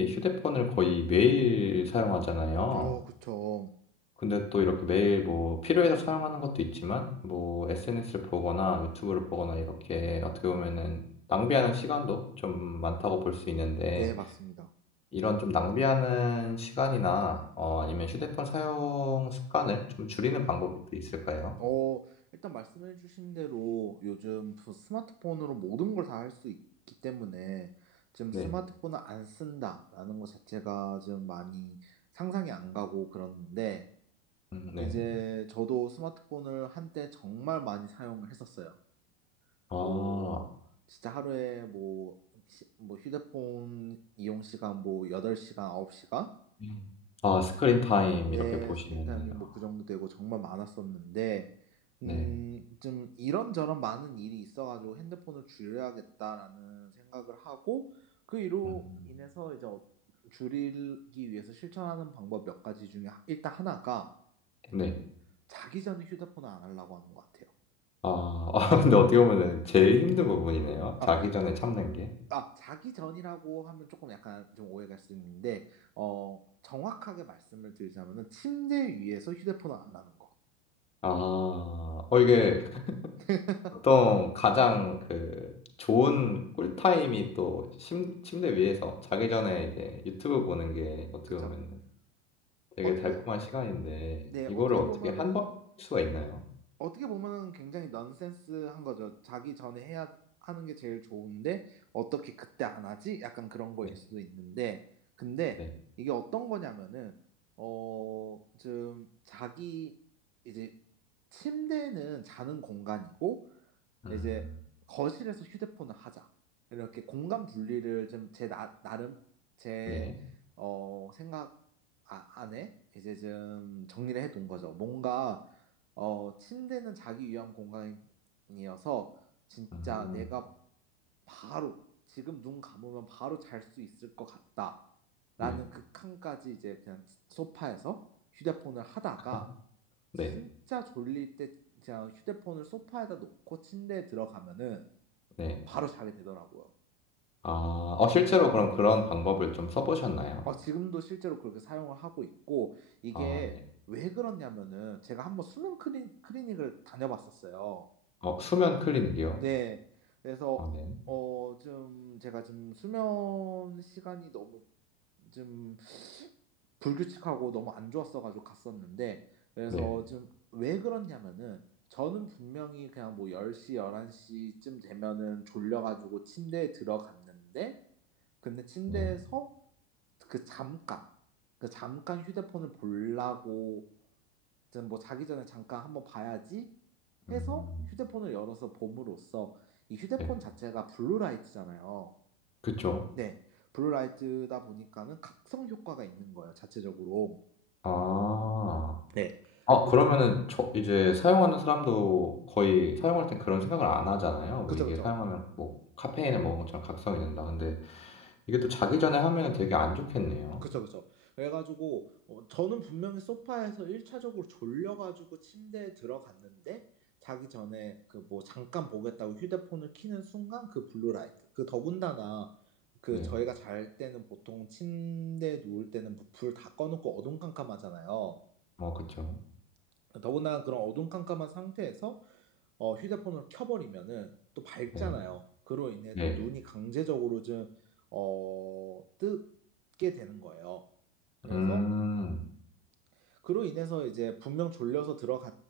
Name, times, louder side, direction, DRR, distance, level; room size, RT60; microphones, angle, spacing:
voice 1, 0.0-2.9 4.2-11.0 11.3-14.1 15.1-21.6 28.3-28.5 34.5-35.0 39.7-40.4 46.7-46.8 47.2-49.3 52.1-52.3 64.7-65.0 68.0-72.1 81.0-82.8 83.8-85.5 85.8-91.7 92.8-95.4 95.8-96.4 114.0-114.2 119.9-120.1 129.7-130.2 135.4-135.5 140.1-140.3 145.4-145.6 147.4-150.5 153.1-153.4 158.2-159.4 169.7-169.8 178.9-179.0 187.3-187.4 192.6-193.0 197.8-199.0 199.7-205.7 206.0-210.6 223.1-223.3 228.8-229.4 234.9-235.1 236.1-236.4 241.4-242.4, left 4 dB, 20° left, 5 dB, 1.0 m, -28 dB
voice 2, 2.7-3.7 13.9-14.7 21.6-26.6 27.0-33.8 34.8-38.8 39.8-40.5 40.9-42.1 42.5-46.3 48.3-51.4 52.0-57.8 58.3-59.8 60.3-64.1 65.5-67.5 71.0-71.1 72.3-76.4 76.6-80.3 83.2-83.7 91.3-91.5 92.8-93.2 94.3-95.4 96.8-100.1 100.4-104.8 105.2-105.6 106.0-107.1 107.6-109.9 110.5-110.7 111.3-113.4 114.1-114.4 114.9-116.3 116.7-119.2 119.6-120.1 120.6-121.5 122.1-125.4 126.0-128.0 128.5-129.1 129.5-130.4 131.3-131.7 132.1-134.7 135.4-137.0 137.3-138.0 138.3-139.4 140.2-141.5 141.8-144.8 145.7-146.7 150.5-153.5 153.9-157.9 159.4-159.8 160.2-160.6 161.1-164.6 165.3-166.3 166.8-169.2 169.6-170.3 170.5-171.6 171.9-177.7 178.4-179.5 180.2-181.0 181.6-183.8 184.7-186.7 187.3-189.5 189.9-192.1 193.2-197.4 199.1-199.7 204.7-205.1 210.6-212.0 212.3-216.8 217.2-221.3 221.6-222.5 223.0-228.4 230.1-232.5 232.8-237.7 238.1-239.4 240.0-240.8 241.5-241.8 243.3-245.5, right 12 dB, 40° right, 11 dB, 0.4 m, -37 dB
7.4 x 6.4 x 3.2 m, 0.63 s
hypercardioid pair, 110°, 34 cm